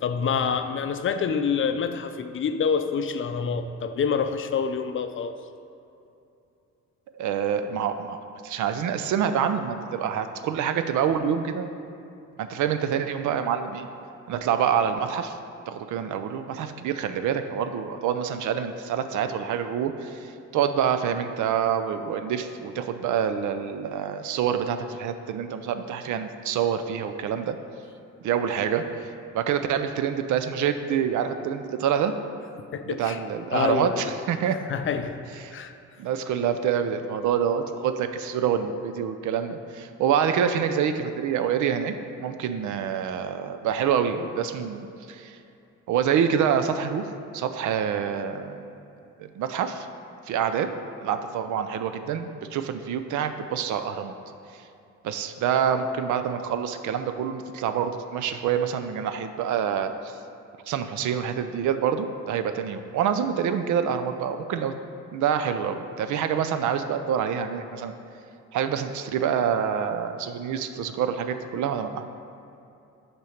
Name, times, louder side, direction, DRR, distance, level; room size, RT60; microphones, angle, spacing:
voice 1, 0.0-5.3 32.6-33.2 33.5-34.1 34.7-35.2 35.5-35.7, left 6 dB, 45° left, 8 dB, 0.5 m, -27 dB
voice 2, 7.1-8.2 8.4-11.7 12.4-13.9 14.3-15.4 15.7-27.6 28.2-29.1 29.3-32.1 32.9-34.6 35.4-35.6 36.0-45.4 45.9-47.0 47.3-48.7 49.2-49.9 50.3-50.7 51.0-54.1 54.5-54.6 55.0-60.2 60.7-64.7 65.1-67.9 68.5-72.1, right 8 dB, 75° right, 9 dB, 0.5 m, -26 dB
6.7 x 4.5 x 5.0 m, 2.7 s
cardioid pair, 90°, 30 cm